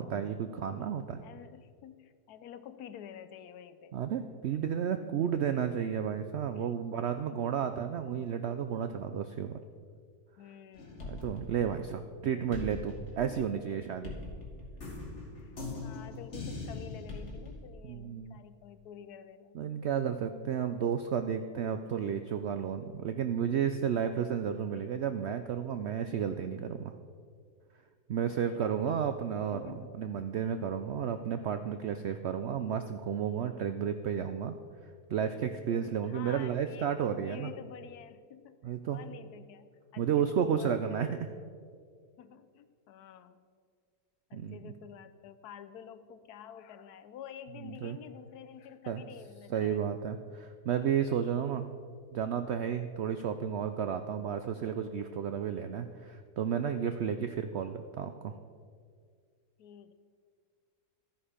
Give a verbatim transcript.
होता है, ये कोई खाना होता है? ऐसे लोग को पीट देना चाहिए वहीं पे। अरे पीट देना, कूट देना चाहिए भाई साहब। वो बारात में घोड़ा आता है ना, वहीं लेटा दो, घोड़ा चढ़ा दो उसके ऊपर। तो ले भाई साहब ट्रीटमेंट ले, तू ऐसी होनी चाहिए शादी। हाँ तुमको कुछ कमी लग रही थी ना, तो ये सारी कमी पूरी कर देना। लेकिन क्या कर सकते हैं, अब दोस्त का देखते हैं, अब तो ले चुका लोन, लेकिन मुझे इससे लाइफ लेसन ज़रूर मिलेगा। जब मैं करूँगा मैं ऐसी गलती नहीं करूँगा। मैं सेव करूँगा अपना, और अपने मंदिर में करूँगा, और अपने पार्टनर के लिए सेव करूँगा, मस्त घूमूंगा, ट्रिप व्रिप पे जाऊँगा, लाइफ के एक्सपीरियंस लूँगा। मेरा लाइफ स्टार्ट हो रही है ना, वही तो, मुझे उसको खुश रखना है। हाँ अच्छे से शुरुआत करो, फालतू लोग को क्या वो करना है, वो एक दिन दिखेंगे, दूसरे दिन फिर कभी नहीं। सही बात है, मैं भी सोच रहा हूँ ना, जाना तो है ही, थोड़ी शॉपिंग और कराता हूँ बाहर से, उसके लिए कुछ गिफ्ट वगैरह भी लेना है, तो मैं ना गिफ्ट लेके फिर कॉल करता हूँ आपको।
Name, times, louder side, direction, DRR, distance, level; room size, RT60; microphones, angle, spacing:
voice 1, 0.0-1.2 3.9-9.6 11.1-14.2 17.8-18.4 19.5-26.9 28.1-34.6 35.1-37.5 38.6-39.0 40.0-41.2 44.3-44.6 47.6-48.0 48.9-49.0 49.5-51.7 52.1-58.3, right 8 dB, 75° right, 9 dB, 0.6 m, -32 dB
voice 2, 1.2-4.0 6.5-6.7 10.4-11.2 12.2-12.5 13.2-13.6 15.4-15.5 15.8-19.7 28.3-29.1 29.5-29.9 36.0-41.1 42.2-43.4 44.3-49.9 59.6-59.9, left 9 dB, 75° left, 12 dB, 1.2 m, -49 dB
sound 1, 10.7-12.1 12.5-17.6, left 3 dB, 45° left, 2.3 m, -41 dB
13.0 x 9.7 x 5.0 m, 2.1 s
omnidirectional pair, 1.7 m